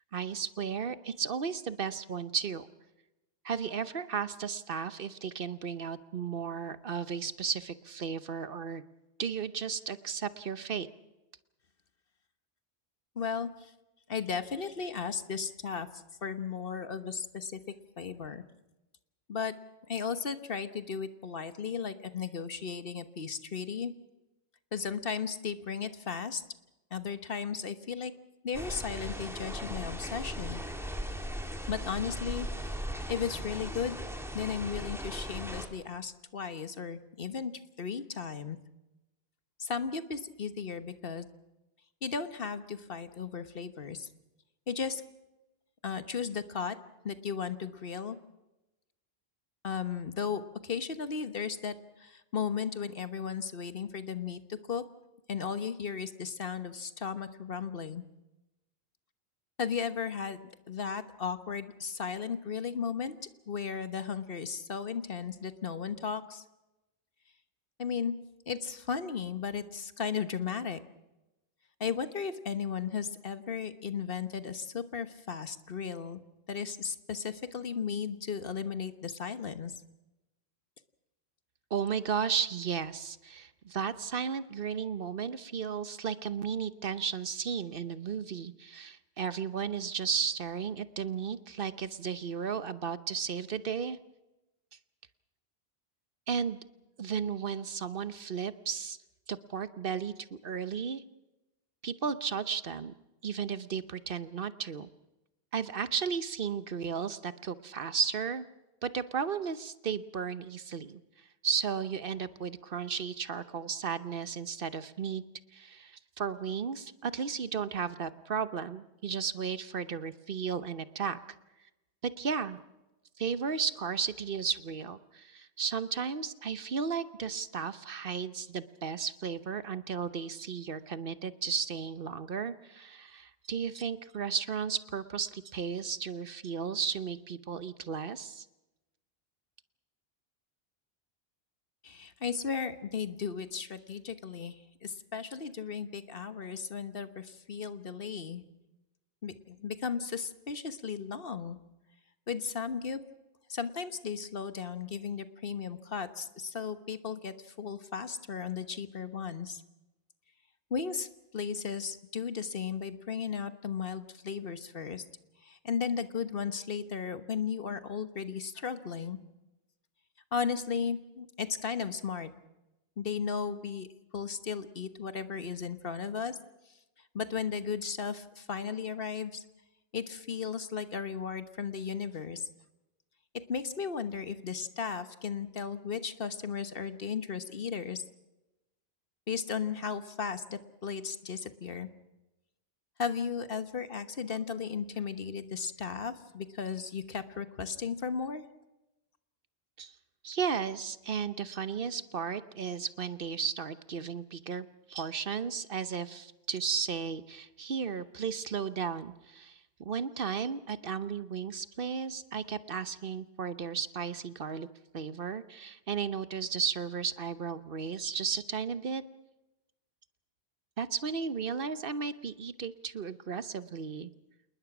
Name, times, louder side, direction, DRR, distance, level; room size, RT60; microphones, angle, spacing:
voice 1, 0.1-2.7 3.4-8.8 9.2-10.9 81.7-94.0 96.3-96.6 97.0-99.0 99.3-101.0 101.8-102.9 103.2-104.9 105.5-108.5 108.8-111.0 111.4-115.2 115.5-121.2 122.0-122.6 123.2-138.4 199.8-199.9 200.2-214.7 214.9-219.0 220.8-224.1, right 6 dB, 60° right, 14 dB, 1.1 m, -34 dB
voice 2, 13.2-13.7 14.1-17.6 18.0-18.4 19.3-19.5 19.9-23.9 24.7-26.4 26.9-28.1 28.4-30.6 31.7-32.7 33.1-34.0 34.3-37.5 37.8-38.6 39.6-41.3 42.0-44.1 44.7-45.0 45.8-46.8 47.0-48.2 49.6-54.8 55.3-58.0 59.6-60.4 60.7-63.2 63.5-66.4 67.8-68.2 68.5-70.8 71.8-76.2 76.5-79.7 141.8-148.4 149.2-151.6 152.3-153.0 153.5-159.6 160.7-161.1 161.3-165.0 165.4-169.2 170.3-172.3 173.0-173.9 174.1-176.4 177.1-179.4 179.9-182.5 183.5-188.0 189.3-191.9 193.0-198.4, left 6 dB, 65° left, 11 dB, 1.4 m, -35 dB
sound 1, 28.5-35.7, equal, ahead, 2.2 m, -38 dB
28.0 x 20.0 x 6.1 m, 0.98 s
omnidirectional pair, 1.0 m